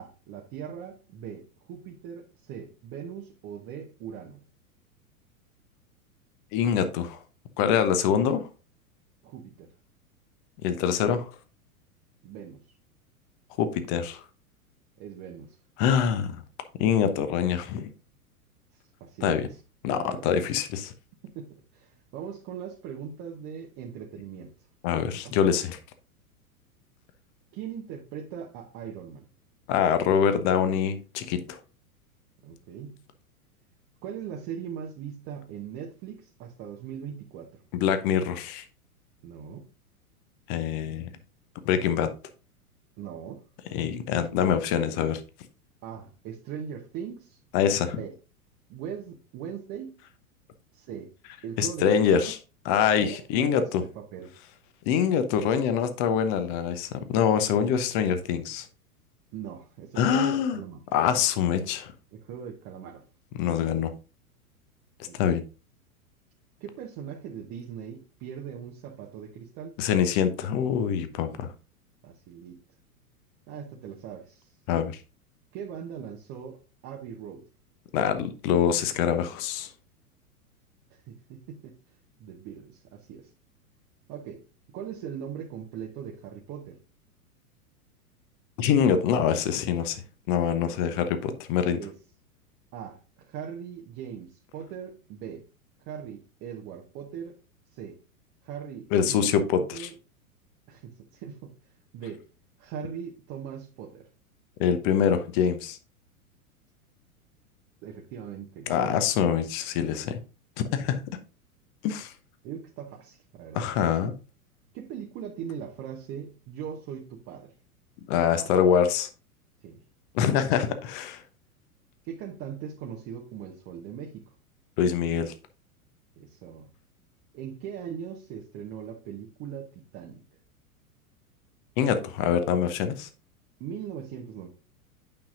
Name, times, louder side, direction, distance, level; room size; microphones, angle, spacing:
voice 1, 0.0-4.4 9.2-9.7 12.2-12.6 15.0-15.6 19.0-19.6 19.9-20.3 21.2-24.5 25.1-25.2 27.5-29.3 32.4-33.0 34.0-37.6 39.2-39.7 43.0-43.4 45.8-47.4 47.8-48.1 48.7-50.0 50.7-51.1 51.4-52.3 53.0-54.3 59.3-60.8 62.1-63.0 65.0-65.4 66.6-69.8 72.0-72.6 73.5-74.6 75.5-77.5 80.9-81.7 82.2-83.3 84.1-84.4 84.7-86.8 90.7-91.0 91.7-92.0 92.7-95.5 95.8-97.4 97.7-98.0 98.4-99.9 100.7-101.5 101.9-102.2 102.6-104.1 107.8-109.0 112.4-113.7 114.7-117.5 118.3-118.5 119.6-119.8 122.0-124.3 126.2-126.7 127.3-130.2 133.6-134.5, right 8 dB, 30° right, 1.0 m, -40 dB
voice 2, 6.5-7.2 7.6-8.4 10.6-11.3 13.6-14.2 15.8-16.4 16.8-17.9 19.2-19.5 19.8-20.9 24.8-25.8 29.7-31.6 37.7-38.6 40.5-41.1 41.6-42.1 43.7-45.2 47.5-48.0 51.6-52.4 52.6-53.8 54.9-58.7 60.0-60.6 60.9-61.9 63.4-63.9 65.1-65.4 69.8-71.5 74.7-75.0 77.9-79.7 88.6-91.8 98.9-99.9 104.6-105.8 108.7-110.2 110.6-111.0 111.8-112.1 113.5-114.1 118.1-119.1 120.1-121.2 124.8-125.3 131.8-133.1, left 8 dB, 35° left, 1.0 m, -25 dB
8.8 x 5.7 x 2.5 m
figure-of-eight pair, 100°, 44 cm